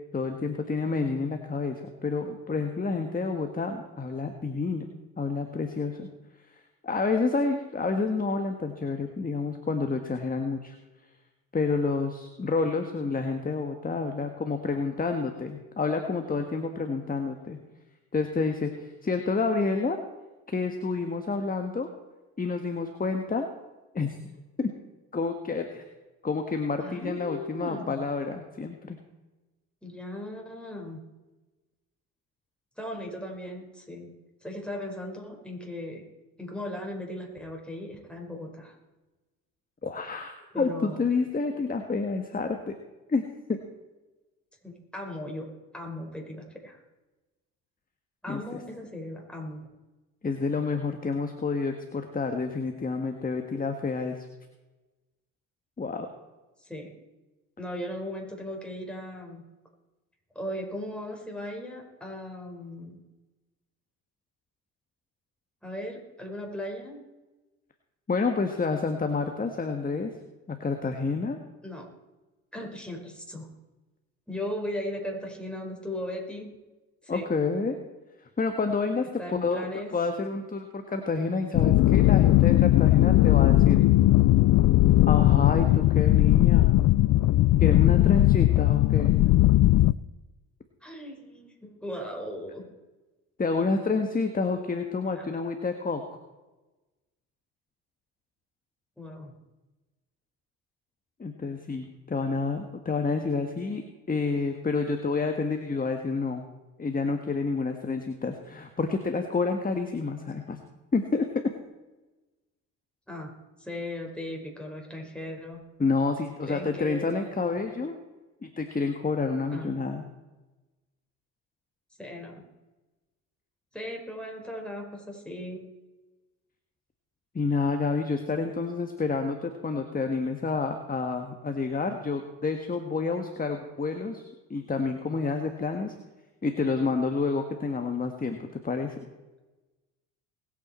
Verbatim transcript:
todo el tiempo tiene a Medellín en la cabeza, pero por ejemplo la gente de Bogotá habla divino, habla precioso. A veces hay, a veces no hablan tan chévere, digamos, cuando lo exageran mucho. Pero los rolos, la gente de Bogotá habla como preguntándote, habla como todo el tiempo preguntándote. Entonces te dice, ¿cierto, Gabriela? Que estuvimos hablando y nos dimos cuenta, como que, como que martilla en la última Ah, palabra, siempre. ya. Está bonito también, sí. Sabes que estaba pensando en que, en cómo hablaban en Betty la Fea, porque ahí estaba en Bogotá. ¡Wow! Tú te Pero viste Betty la Fea, es arte. sí, amo, yo amo Betty la Fea. Es, Amo es, esa serie, la amo. es de lo mejor que hemos podido exportar, definitivamente. Betty la Fea es wow. Sí. No, yo en algún momento tengo que ir a... Oye, ¿cómo se va ella? A, a ver, ¿alguna playa? Bueno, pues a Santa Marta, San Andrés, a Cartagena. No, Cartagena, eso. Yo voy a ir a Cartagena donde estuvo Betty. Ok. Sí, Bueno, cuando vengas te está en mis puedo, te puedo hacer planes. un tour por Cartagena y sabes que la gente de Cartagena te va a decir, ajá, ¿y tú qué niña? ¿Quieres una trencita o qué? Wow. ¿Te hago unas trencitas o quieres tomarte una agüita de coco? Wow. Entonces sí, te van a, te van a decir así, eh, pero yo te voy a defender y yo voy a decir no, ella no quiere ninguna trencitas, porque te las cobran carísimas además. Ah, sí, lo típico, lo extranjero. No, sí, o sea, te Creen trenzan el que... cabello y te quieren cobrar una Ah, millonada. sí, no. Sí, pero bueno, en todos lados pasa así. Y nada, Gaby, yo estaré entonces esperándote cuando te animes a, a- a llegar. Yo, de hecho, voy a buscar vuelos y también comunidades de planes y te los mando luego que tengamos más tiempo, ¿te parece?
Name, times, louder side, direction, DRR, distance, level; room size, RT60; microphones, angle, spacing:
voice 1, 0.1-4.9 5.2-6.1 6.8-10.7 11.5-17.6 18.1-20.0 20.5-21.9 22.4-23.5 23.9-24.2 24.6-24.7 25.1-25.8 26.2-29.0 39.8-42.7 43.1-43.2 43.5-43.6 48.3-48.4 50.2-54.3 55.8-56.1 68.1-70.1 70.5-71.4 77.1-77.8 78.4-79.7 79.9-83.8 85.1-86.7 87.6-89.2 93.4-96.0 101.2-103.8 104.1-106.4 106.8-110.6 110.9-111.3 115.8-118.0 118.4-120.0 127.3-134.2 134.5-135.9 136.4-138.4 138.6-138.9, left 4 dB, 20° left, 5 dB, 1.5 m, -29 dB
voice 2, 26.8-28.0 29.8-31.0 32.8-34.1 34.4-36.1 36.4-38.7 40.5-41.0 44.6-46.8 48.2-49.6 56.6-56.9 57.6-59.4 60.3-63.0 65.6-67.0 71.6-71.9 72.5-73.5 74.3-76.5 77.0-77.3 79.2-79.9 90.8-92.7 95.2-95.3 99.0-99.3 113.1-113.3 113.6-115.6 116.4-117.5 119.5-119.7 122.0-122.5 123.7-125.6, left 1 dB, 5° left, 0 dB, 5.0 m, -37 dB
sound 1, 81.5-89.9, left 16 dB, 50° left, 0.5 m, -19 dB
20.5 x 8.9 x 4.4 m, 1.1 s
hypercardioid pair, 65°, 38 cm